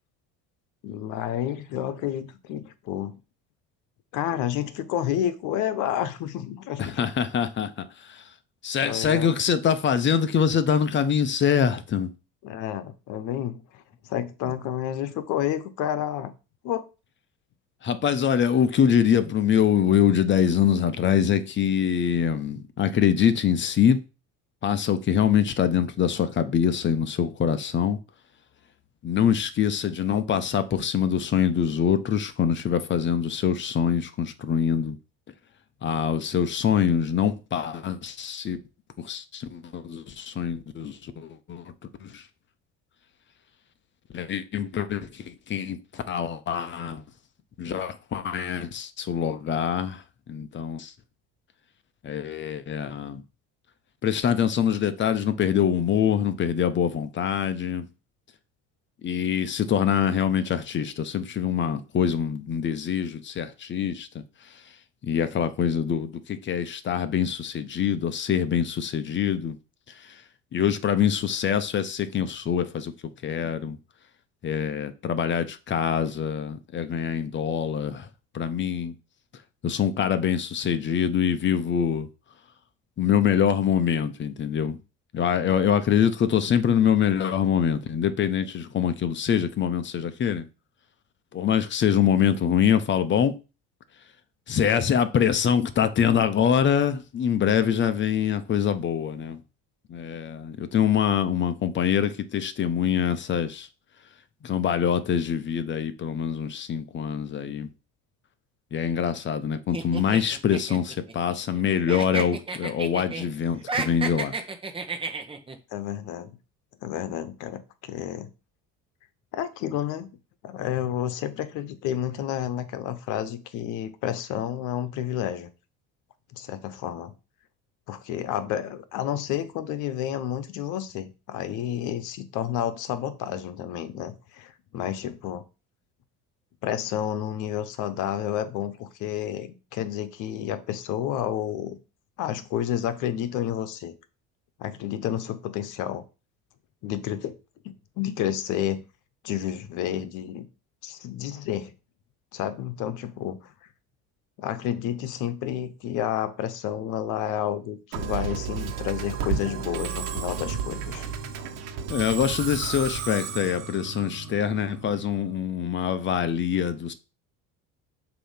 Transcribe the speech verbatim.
Mas eu acredito que, tipo, cara, a gente ficou rico, eba! Se- Tá Segue o que ligado? você está fazendo, que você está no caminho certo. É, é bem. Sai que tá no caminho, a gente ficou rico, cara. Pô, Rapaz, olha, o que eu diria para o meu eu de dez anos atrás é que hum, acredite em si, faça o que realmente está dentro da sua cabeça e no seu coração. Não esqueça de não passar por cima do sonho dos outros quando estiver fazendo os seus sonhos, construindo ah, os seus sonhos. Não passe por cima do sonho dos outros. Lembre que quem está lá já conhece o lugar, então é, é, prestar atenção nos detalhes, não perder o humor, não perder a boa vontade e se tornar realmente artista. Eu sempre tive uma coisa, um, um desejo de ser artista e aquela coisa do, do que que é estar bem-sucedido, ou ser bem-sucedido. E hoje, para mim, sucesso é ser quem eu sou, é fazer o que eu quero, é trabalhar de casa, é ganhar em dólar. Para mim, eu sou um cara bem-sucedido e vivo o meu melhor momento, entendeu? Eu, eu, eu acredito que eu estou sempre no meu melhor momento, independente de como aquilo seja, que momento seja aquele. Por mais que seja um momento ruim, eu falo, bom, se essa é a pressão que está tendo agora, em breve já vem a coisa boa, né? É, eu tenho uma, uma companheira que testemunha essas cambalhotas de vida aí, pelo menos uns cinco anos aí. E é engraçado, né? Quanto mais pressão você passa, melhor é o, é o advento que vem de lá. é verdade. É verdade, cara, porque é aquilo, né? Eu sempre acreditei muito na, naquela frase que pressão é um privilégio, de certa forma. Porque a, be- a não ser quando ele venha muito de você. Aí se torna autossabotagem também, né? Mas, tipo, pressão num nível saudável é bom porque quer dizer que a pessoa ou as coisas acreditam em você, acreditam no seu potencial de, cre- de crescer, de viver, de, de ser, sabe? Então, tipo, acredite sempre que a pressão ela é algo que vai sim trazer coisas boas no final das coisas. É, eu gosto desse seu aspecto aí. A pressão externa é quase um- um- uma avalia do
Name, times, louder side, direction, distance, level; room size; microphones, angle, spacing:
voice 1, 0.8-3.2 4.1-7.0 8.8-9.3 12.4-16.3 16.6-16.8 115.7-116.4 116.8-118.3 119.3-120.1 120.4-125.5 126.3-127.1 127.9-135.4 136.6-141.8 142.2-143.9 144.6-146.0 146.8-147.3 147.6-148.8 149.2-150.5 150.8-151.7 152.3-153.5 154.4-161.1, left 11 dB, 65° left, 1.0 m, -30 dB
voice 2, 6.8-8.2 8.6-12.1 14.5-14.6 17.8-24.0 24.6-28.0 29.0-35.0 35.8-38.6 39.0-41.7 42.0-42.2 44.1-47.0 47.6-50.9 52.0-53.2 54.0-57.9 59.0-64.2 65.0-69.6 70.1-70.2 70.5-72.9 73.2-73.8 74.4-78.1 78.3-78.9 79.6-82.1 83.0-84.8 85.1-90.5 91.3-93.4 94.5-99.4 99.9-103.7 104.4-107.7 108.7-114.3 161.9-166.9, left 8 dB, 35° left, 0.7 m, -24 dB
sound 1, 109.7-111.6 111.9-113.3 113.6-115.6, right 3 dB, 15° right, 1.0 m, -32 dB
Musical instrument, 157.9-165.2, right 6 dB, 80° right, 1.2 m, -33 dB
6.9 x 3.0 x 5.6 m
cardioid pair, 115°, 33 cm